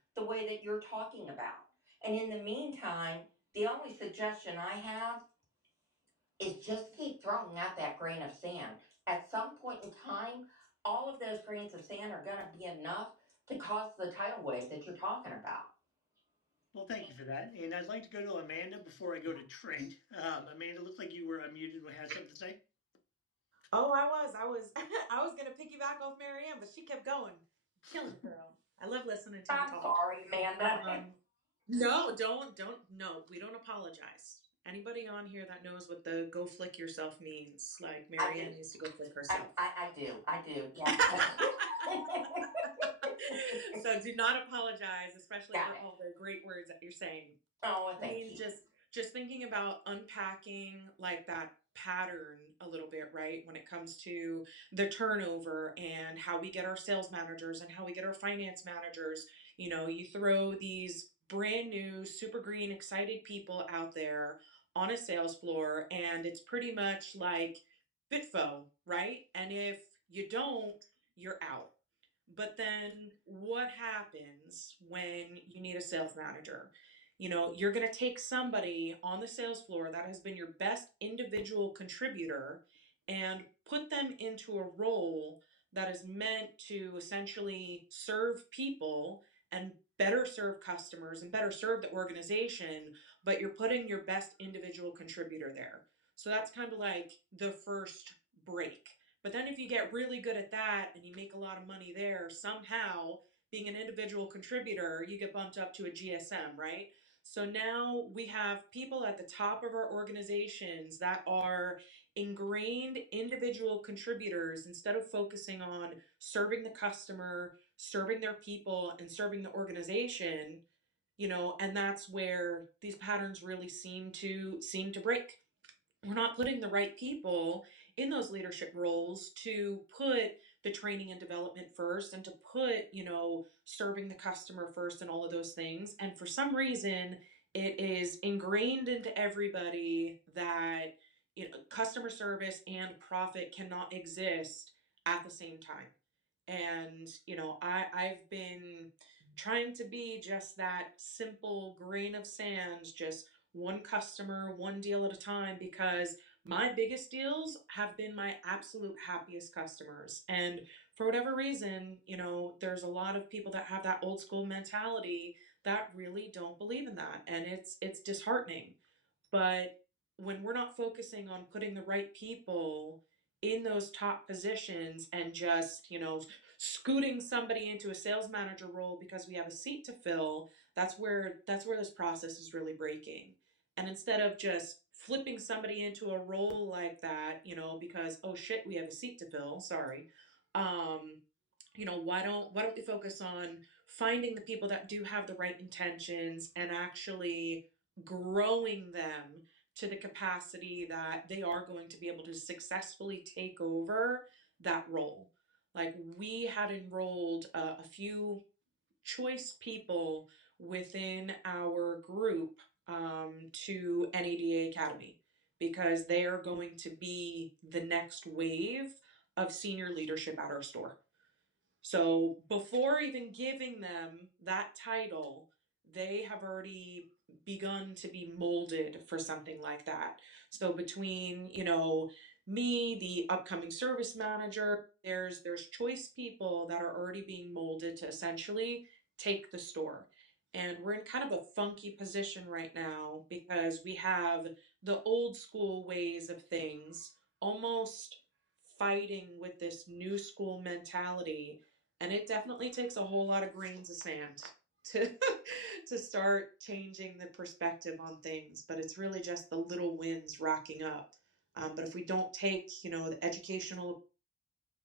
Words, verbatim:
the way that you're talking about. And in the meantime, the only suggestion I have is just keep throwing out that grain of sand. At some point in time, all of those grains of sand are going to be enough to cause the tidal wave that you're talking about. Well, thank you for that. And I'd like to go to Amanda before I go to Trent. Um, Amanda, looks like you were unmuted and had something to say. Oh, I was. I was I was going to piggyback off Marianne, but she kept going. Killing girl. I love listening to you talk. I'm sorry, Amanda. Um, no, don't, don't, no, we don't apologize. Anybody on here that knows what the go flick yourself means, like Marianne needs to go flick herself. I, I, I do. I do. Yeah. So do not apologize, especially Got for it. all the great words that you're saying. Oh, thank I mean, you. Just, just thinking about unpacking like that pattern a little bit, right? When it comes to the turnover and how we get our sales managers and how we get our finance managers, you know, you throw these brand new, super green, excited people out there on a sales floor, and it's pretty much like Bitfo, right? And if you don't, you're out. But then what happens when you need a sales manager? You know, you're going to take somebody on the sales floor that has been your best individual contributor and put them into a role that is meant to essentially serve people and better serve customers and better serve the organization, but you're putting your best individual contributor there. So that's kind of like the first break. But then if you get really good at that and you make a lot of money there, somehow being an individual contributor, you get bumped up to a G S M, right? So now we have people at the top of our organizations that are ingrained individual contributors instead of focusing on serving the customer, serving their people, and serving the organization, you know, and that's where these patterns really seem to seem to break. We're not putting the right people in those leadership roles to put the training and development first and to put, you know, serving the customer first and all of those things. And for some reason, it is ingrained into everybody that, you know, customer service and profit cannot exist at the same time. And, you know, I, I've been trying to be just that simple grain of sand, just one customer, one deal at a time, because my biggest deals have been my absolute happiest customers. And for whatever reason, you know, there's a lot of people that have that old school mentality that really don't believe in that. And it's, it's disheartening. But when we're not focusing on putting the right people in those top positions and just, you know, scooting somebody into a sales manager role because we have a seat to fill, that's where, that's where this process is really breaking. And instead of just flipping somebody into a role like that, you know, because, oh shit, we have a seat to fill, sorry. Um, you know, why don't, why don't we focus on finding the people that do have the right intentions and actually growing them to the capacity that they are going to be able to successfully take over that role. Like we had enrolled uh, a few choice people within our group um, to N A D A Academy because they are going to be the next wave of senior leadership at our store. So before even giving them that title, they have already begun to be molded for something like that. So between, you know, me, the upcoming service manager, there's there's choice people that are already being molded to essentially take the store. And we're in kind of a funky position right now because we have the old school ways of things almost fighting with this new school mentality. And it definitely takes a whole lot of grains of sand to to start changing the perspective on things, but it's really just the little wins racking up. Um, but if we don't take, you know, the educational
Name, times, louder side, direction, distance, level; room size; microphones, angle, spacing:
voice 1, 0.2-1.6 2.0-3.2 3.5-5.2 6.4-8.7 9.1-13.1 13.5-15.7 19.8-19.9 29.5-31.0 38.2-38.5 39.3-40.9 41.4-43.6 45.5-45.7 47.6-48.5, equal, 15° right, 1.4 m, -38 dB
voice 2, 16.7-22.6 27.8-28.3, left 4 dB, 90° left, 0.4 m, -42 dB
voice 3, 23.7-27.4 27.9-28.5 28.8-29.8 30.6-31.1 31.7-34.3 34.7-39.4 40.9-41.7 43.2-47.3 48.0-48.5 48.9-51.5 51.8-61.0 61.3-64.3 64.7-67.5 68.1-69.7 70.1-70.7 71.2-71.6 72.3-82.6 83.1-85.3 85.7-89.2 89.5-89.7 90.0-95.8 96.2-97.0 97.3-98.1 98.5-98.7 99.2-103.2 103.5-106.8 107.3-115.9 116.2-117.5 117.8-120.6 121.2-125.2 126.0-133.4 133.7-137.2 137.5-140.9 141.4-144.6 145.1-145.9 146.5-148.9 149.2-153.2 153.5-165.3 165.6-168.7 169.3-169.7 170.2-172.9 173.4-180.4 180.8-183.3 183.8-184.7 185.0-190.3 190.5-191.2 191.7-193.6 193.9-197.6 198.0-199.4 199.8-204.2 204.6-205.3 205.7-208.4 209.0-210.2 210.6-212.5 212.9-215.1 215.6-218.9 219.4-220.9 221.8-225.4 225.9-227.0 227.3-234.8 235.0-238.8 239.2-240.0 240.5-243.2 243.5-244.5 244.8-247.1 247.4-248.1 248.8-251.5 252.0-254.5 254.8-261.0 261.5-264.0, right 3 dB, 75° right, 0.5 m, -37 dB
3.7 x 2.0 x 2.2 m
head